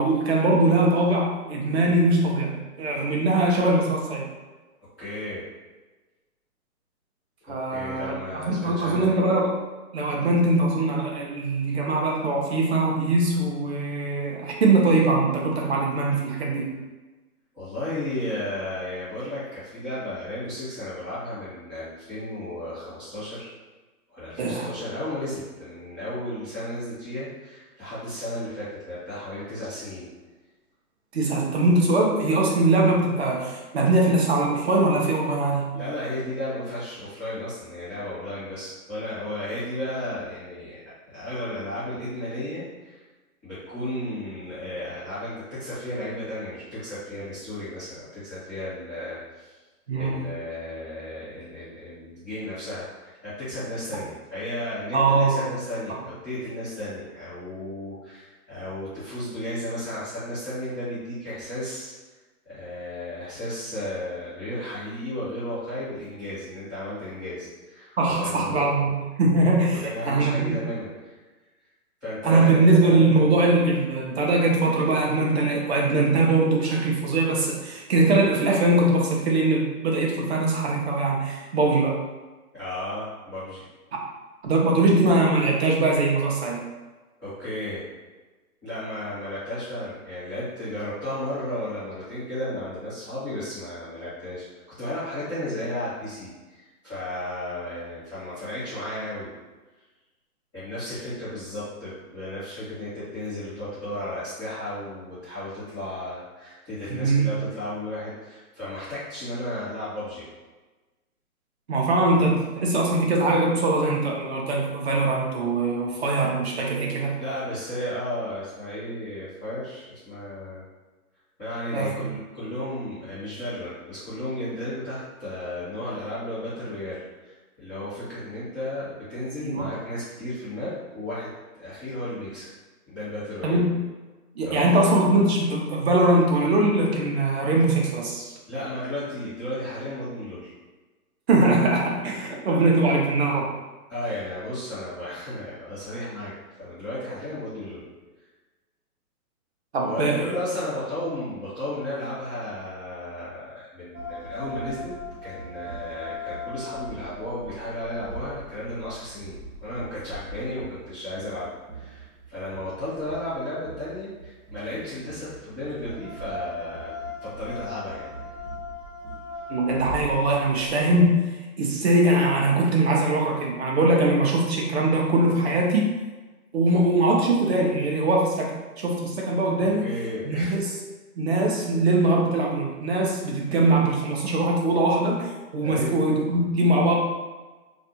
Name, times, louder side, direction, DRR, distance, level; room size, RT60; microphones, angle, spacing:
voice 1, 0.0-4.3 7.5-9.6 9.9-16.8 24.4-24.7 31.1-35.8 49.9-50.3 54.9-55.5 68.0-70.6 72.2-82.0 83.9-84.0 84.4-86.6 106.9-107.4 111.7-117.2 121.7-122.1 129.4-129.6 133.4-133.9 134.4-138.3 141.3-143.5 149.7-150.2 169.5-175.9 176.5-179.9 180.2-180.7 181.2-187.0, right 2 dB, 45° right, -1 dB, 0.6 m, -22 dB
voice 2, 5.0-5.4 7.4-9.2 17.5-23.5 24.1-30.1 35.7-40.8 41.1-43.0 43.4-49.5 50.0-61.9 62.4-68.9 69.7-71.2 72.0-72.5 82.5-83.6 87.2-87.8 88.6-94.4 94.8-99.3 100.5-110.3 117.2-120.6 121.4-131.3 131.6-132.5 132.9-133.6 134.4-134.6 138.5-140.5 143.9-146.3 146.6-147.8 149.8-154.9 155.2-166.9 167.2-168.1 179.8-180.5 185.6-186.0, left 1 dB, 5° left, -18 dB, 0.6 m, -34 dB
sound 1, 153.9-171.1, left 1 dB, 85° right, 0.9 m, -39 dB
2.4 x 2.2 x 2.7 m, 1.2 s
hypercardioid pair, 150°, 45 cm